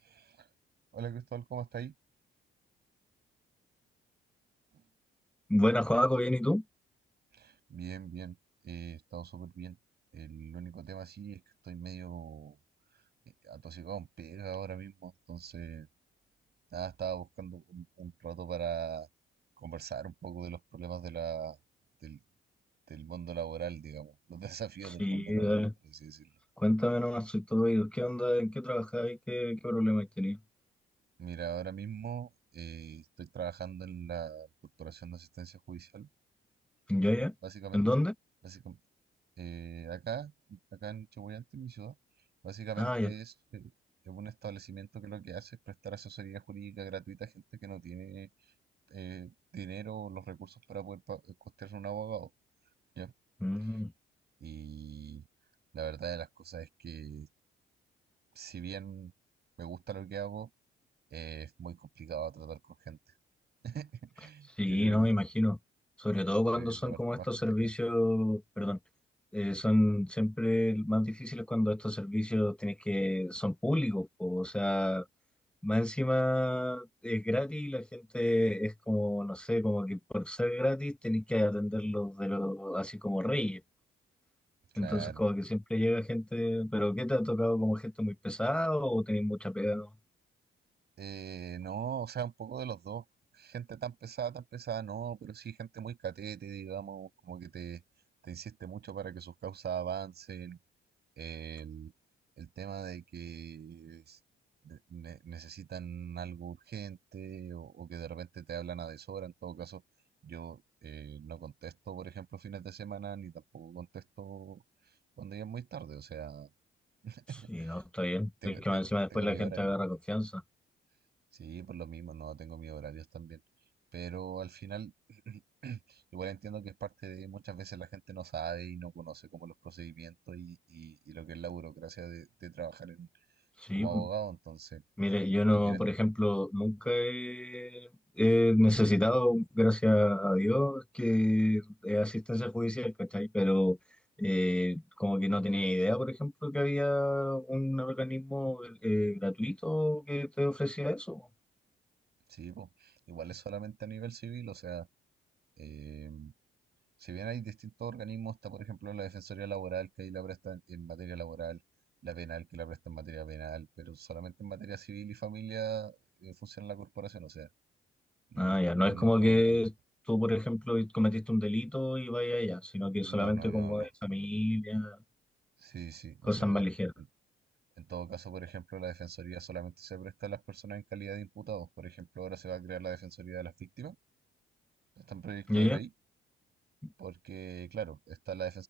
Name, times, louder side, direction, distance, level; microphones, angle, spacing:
voice 1, 0.0-0.5 0.9-1.9 7.3-8.4 8.6-9.8 10.1-12.6 13.3-15.9 16.7-19.1 19.6-21.6 22.0-22.2 22.9-25.6 26.0-26.3 31.2-34.5 34.8-36.1 37.4-37.8 38.4-38.8 39.4-41.9 42.4-43.7 44.1-47.3 47.6-48.3 48.9-52.3 53.0-53.1 54.4-55.2 55.7-57.3 58.4-59.1 59.6-60.5 61.1-63.0 63.6-65.1 66.5-67.3 67.6-67.7 84.7-85.2 91.0-93.0 93.3-97.8 98.2-100.6 101.2-101.9 102.4-104.2 104.6-109.8 110.2-114.6 115.2-116.5 117.0-117.8 118.4-118.8 119.1-119.7 121.4-123.4 123.9-133.1 133.7-134.8 135.5-135.8 152.3-154.9 155.6-156.3 157.0-161.6 162.0-167.5 168.3-169.6 173.0-173.9 175.6-176.6 177.8-184.0 185.0-185.9 187.0-188.6, right 8 dB, 55° right, 5.8 m, -41 dB
voice 2, 5.5-6.6 25.0-25.7 26.6-30.4 36.9-37.3 37.7-38.1 42.8-43.1 53.4-53.9 64.5-65.6 66.0-68.8 69.3-75.1 75.6-83.6 84.8-89.9 117.3-120.4 133.6-134.1 135.0-137.9 138.2-143.8 144.2-151.3 168.4-169.7 170.1-175.0 176.2-176.9 185.5-185.8, left 1 dB, 5° left, 0.8 m, -29 dB
cardioid pair, 90°, 20 cm